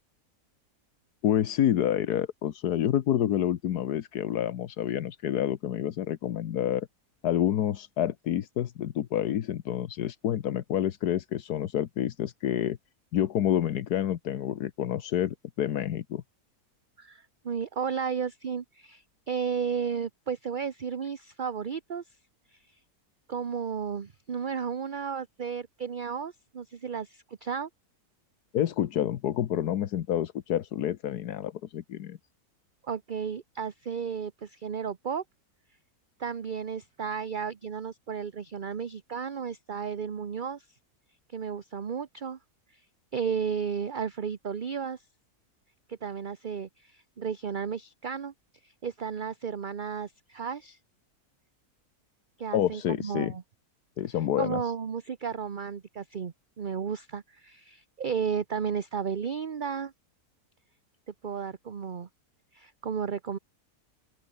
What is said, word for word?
Pues sí, Daira. O sea, yo recuerdo que la última vez que hablamos habíamos quedado que me ibas a recomendar algunos artistas de tu país. Entonces, cuéntame, ¿cuáles crees que son los artistas que yo como dominicano tengo que conocer de México? Muy- Hola, Justin. Eh, pues te voy a decir mis favoritos. Como número uno va a ser Kenia Oz. No sé si la has escuchado. He escuchado un poco, pero no me he sentado a escuchar su letra ni nada, pero sé quién es. Ok, hace pues género pop. También está, ya yéndonos por el regional mexicano, está Eden Muñoz, que me gusta mucho. Eh, Alfredito Olivas, que también hace regional mexicano. Están las hermanas Hash, que Oh, hacen sí, sí, como sí, son buenas. Como música romántica, sí, me gusta. Eh, también está Belinda, te puedo dar como, como recomendación.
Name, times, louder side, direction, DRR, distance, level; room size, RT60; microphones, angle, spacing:
voice 1, 1.2-6.9 7.2-12.8 13.1-16.2 28.5-32.2 52.5-53.3 54.0-54.6, left 11 dB, 85° left, 1.5 m, -28 dB
voice 2, 17.0-22.0 22.5-22.6 23.3-27.7 32.8-35.2 36.2-40.7 41.3-42.4 43.1-45.0 45.9-48.3 48.6-50.8 52.4-53.4 54.4-59.9 61.2-62.1 62.5-63.4, right 7 dB, 40° right, 0.9 m, -33 dB
open air
omnidirectional pair, 1.6 m